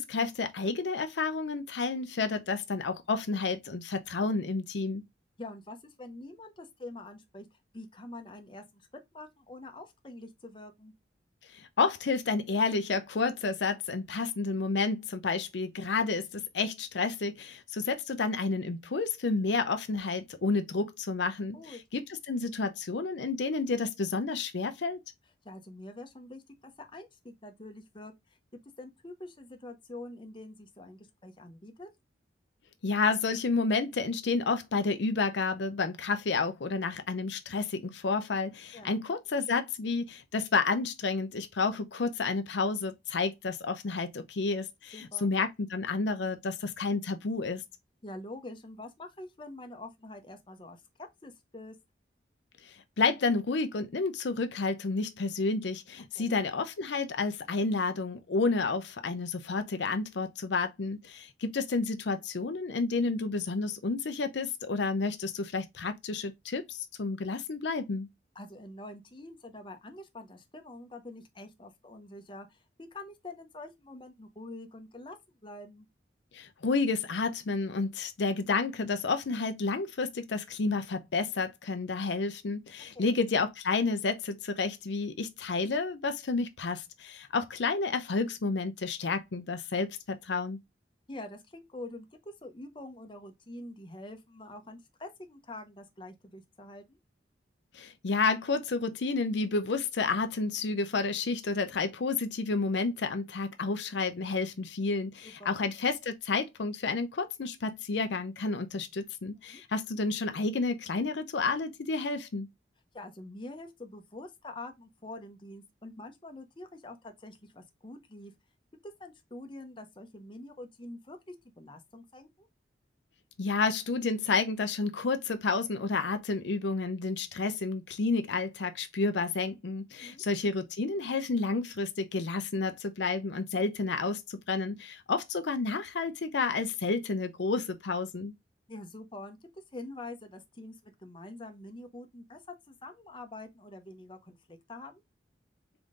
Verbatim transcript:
Kräfte eigene Erfahrungen teilen, fördert das dann auch Offenheit und Vertrauen im Team. Ja, und was ist, wenn niemand das Thema anspricht? Wie kann man einen ersten Schritt machen, ohne aufdringlich zu wirken? Oft hilft ein ehrlicher, kurzer Satz im passenden Moment, zum Beispiel, gerade ist es echt stressig. So setzt du dann einen Impuls für mehr Offenheit, ohne Druck zu machen. Gut. Gibt es denn Situationen, in denen dir das besonders schwer fällt? Ja, also mir wäre schon wichtig, dass der Einstieg natürlich wirkt. Gibt es denn typische Situationen, in denen sich so ein Gespräch anbietet? Ja, solche Momente entstehen oft bei der Übergabe, beim Kaffee auch oder nach einem stressigen Vorfall. Ja. Ein kurzer Satz wie, das war anstrengend, ich brauche kurz eine Pause, zeigt, dass Offenheit okay ist. So Super. merken dann andere, dass das kein Tabu ist. Ja, logisch. Und was mache ich, wenn meine Offenheit erstmal so auf Skepsis stößt? Bleib dann ruhig und nimm Zurückhaltung nicht persönlich. Sieh Okay. deine Offenheit als Einladung, ohne auf eine sofortige Antwort zu warten. Gibt es denn Situationen, in denen du besonders unsicher bist oder möchtest du vielleicht praktische Tipps zum gelassen bleiben? Also in neuen Teams oder bei angespannter Stimmung, da bin ich echt oft unsicher. Wie kann ich denn in solchen Momenten ruhig und gelassen bleiben? Ruhiges Atmen und der Gedanke, dass Offenheit langfristig das Klima verbessert, können da helfen. Okay. Lege dir auch kleine Sätze zurecht, wie ich teile, was für mich passt. Auch kleine Erfolgsmomente stärken das Selbstvertrauen. Ja, das klingt gut. Und gibt es so Übungen oder Routinen, die helfen, auch an stressigen Tagen das Gleichgewicht zu halten? Ja, kurze Routinen wie bewusste Atemzüge vor der Schicht oder drei positive Momente am Tag aufschreiben helfen vielen. Auch Super. ein fester Zeitpunkt für einen kurzen Spaziergang kann unterstützen. Hast du denn schon eigene kleine Rituale, die dir helfen? Ja, also mir hilft so bewusste Atmung vor dem Dienst und manchmal notiere ich auch tatsächlich, was gut lief. Gibt es denn Studien, dass solche Mini-Routinen wirklich die Belastung senken? Ja, Studien zeigen, dass schon kurze Pausen oder Atemübungen den Stress im Klinikalltag spürbar senken. Mhm. Solche Routinen helfen langfristig gelassener zu bleiben und seltener auszubrennen, oft sogar nachhaltiger als seltene große Pausen. Ja, super. Und gibt es Hinweise, dass Teams mit gemeinsamen Mini-Routen besser zusammenarbeiten oder weniger Konflikte haben?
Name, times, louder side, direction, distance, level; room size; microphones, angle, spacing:
voice 1, 0.0-5.0 11.5-25.0 32.8-47.6 52.6-68.1 76.3-90.6 97.7-112.5 123.4-138.3, left 4 dB, 75° left, 0.5 m, -30 dB
voice 2, 5.4-8.9 9.1-10.9 21.5-21.8 25.4-28.4 28.8-31.9 38.7-39.0 44.9-45.3 48.0-51.8 56.1-56.4 68.3-75.9 82.9-83.2 91.1-97.0 105.2-105.6 109.5-109.6 112.9-118.3 118.8-122.5 130.0-130.2 138.7-145.0, left 2 dB, 25° left, 0.8 m, -46 dB
3.9 x 3.6 x 3.7 m
head